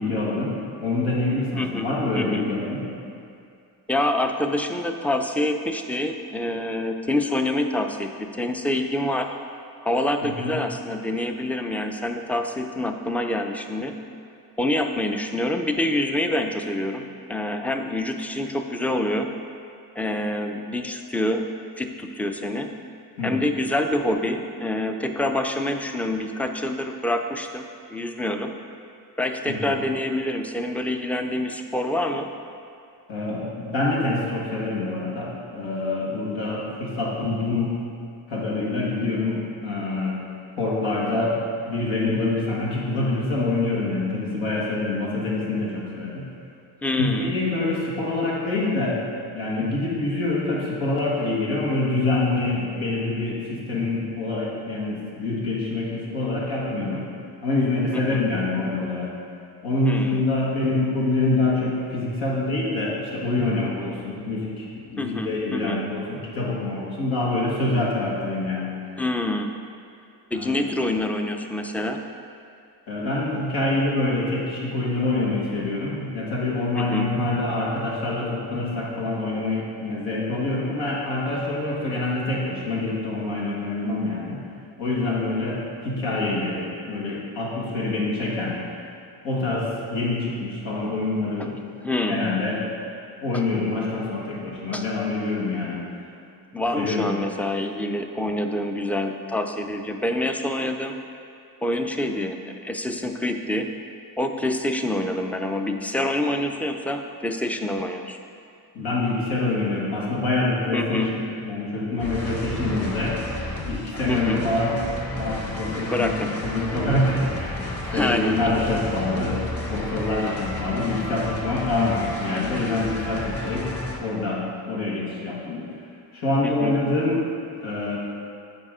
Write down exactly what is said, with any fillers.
gibi alalım. Onu deneyebilirsiniz. Var mı böyle bir dönem? Ya arkadaşım da tavsiye etmişti. E, tenis oynamayı tavsiye etti. Tenise ilgim var. Havalar da güzel aslında. Deneyebilirim yani. Sen de tavsiye ettin, aklıma geldi şimdi. Onu yapmayı düşünüyorum. Bir de yüzmeyi ben çok seviyorum. E, hem vücut için çok güzel oluyor. E, dinç tutuyor, fit tutuyor seni. Hem de güzel bir hobi. E, tekrar başlamayı düşünüyorum. Birkaç yıldır bırakmıştım. Yüzmüyordum. Belki tekrar deneyebilirim. Senin böyle ilgilendiğin bir spor var mı? Ee, ben de tenis çok severim bu arada. Ee, burada fırsat bulduğum kadarıyla gidiyorum. Ee, kortlarda birilerini bulabilirsem, rakip bulabilirsem oynuyorum. Yani tenisi bayağı severim. Masa tenisini de çok severim. Hmm. Bir böyle spor olarak değil de yani gidip yüzüyorum, tabii spor olarak da iyi geliyor ama böyle düzenli, belirli bir sistem olarak yani vücut geliştirmek için spor olarak yapmıyorum. Ama yüzmeyi severim yani hobi olarak. Onun dışında benim hobilerim daha çok fiziksel değil de işte oyun oynamak olsun, müzik, müzikle ilgilenmek olsun, kitap okumak olsun, daha böyle sözel taraftayım yani. Hmm. Peki ne tür oyunlar oynuyorsun mesela? Ben hikayeli böyle tek kişilik oyunları oynamayı seviyorum. Ya tabii online oyunlarda arkadaşlarla toplanırsak falan oynamayı zevk alıyorum. Ben arkadaşlarım yoksa genelde tek başıma gelip de online oynamam yani. O yüzden böyle hikayeli, böyle atmosferi beni çeken, o tarz yeni çıkmış falan oyunları hmm. genelde oynuyorum. Baştan sonra tek başıma devam ediyorum yani. Var mı şu an mesela ilgili oynadığım güzel, tavsiye edeceğim? Benim en son oynadığım oyun şeydi, Assassin's Creed'di. O PlayStation'da oynadım ben ama bilgisayar oyunu mu oynuyorsun yoksa PlayStation'da mı oynuyorsun? Ben bilgisayar oynuyorum. Aslında bayağı bir PlayStation. Yani çocukluğumdan beri PlayStation'da iki sene önce daha bıraktım. Bıraktım. Aynen. Arkadaşlar falan. Doktorlar falan. Bilgisayar tutmam kalmadı. Yani o yüzden bilgisayar tutmayı orada, oraya geçiş yaptım. Şu anda oynadığım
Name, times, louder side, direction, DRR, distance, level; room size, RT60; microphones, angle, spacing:
voice 1, 0.0-2.8 10.2-10.5 23.2-23.5 29.5-29.8 33.1-37.7 38.3-40.2 40.6-41.4 41.7-46.2 46.9-49.0 49.3-57.0 57.4-59.1 59.6-64.7 64.9-68.7 70.3-70.7 72.9-84.4 84.8-88.6 89.2-91.5 92.1-92.6 93.2-95.8 96.8-97.2 108.7-111.1 111.4-113.2 113.6-114.8 115.1-125.6 126.1-127.2 127.6-128.0, left 2 dB, 80° left, -5 dB, 1.6 m, -26 dB
voice 2, 1.6-1.9 2.1-2.4 3.9-8.1 8.4-9.3 9.8-13.9 14.6-19.3 20.0-21.5 21.8-22.7 23.2-27.6 27.9-28.5 29.2-32.3 46.8-47.3 57.9-58.2 59.9-60.2 65.0-65.8 69.0-69.5 70.3-72.0 76.7-77.1 91.4-91.5 91.8-92.2 93.3-93.4 94.7-94.8 96.5-101.0 101.6-103.7 104.2-108.2 110.7-111.1 114.1-114.4 115.9-116.3 117.9-118.4 126.4-126.7, left 1 dB, 5° left, 5 dB, 0.4 m, -26 dB
sound 1, 112.0-124.0, left 2 dB, 30° left, 1.3 m, -32 dB
8.2 x 4.3 x 3.6 m, 2.4 s
supercardioid pair, 55°, 46 cm